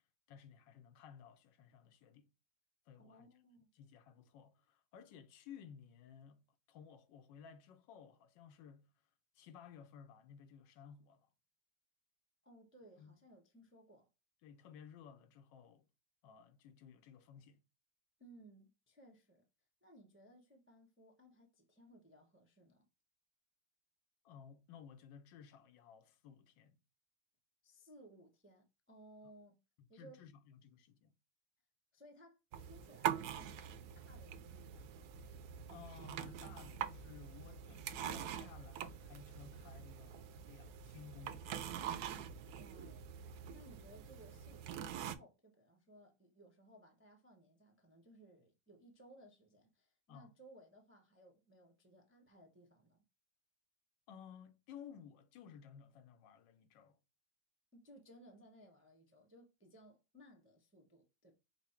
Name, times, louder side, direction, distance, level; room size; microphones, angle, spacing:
voice 1, 0.3-2.3 2.9-3.3 3.8-6.4 6.7-8.9 9.4-11.3 13.0-13.2 14.4-15.9 16.2-17.6 24.2-26.8 29.8-31.1 35.7-41.6 50.1-50.3 54.1-57.0, left 7 dB, 85° left, 1.4 m, -57 dB
voice 2, 3.0-3.7 12.4-14.1 18.2-19.5 19.8-22.9 27.6-29.6 29.9-30.2 31.9-35.0 42.5-43.1 43.5-53.0 57.7-61.4, right 1 dB, 15° right, 0.4 m, -61 dB
sound 1, 32.5-45.2, right 9 dB, 70° right, 1.0 m, -44 dB
6.0 x 2.0 x 4.2 m
omnidirectional pair, 2.0 m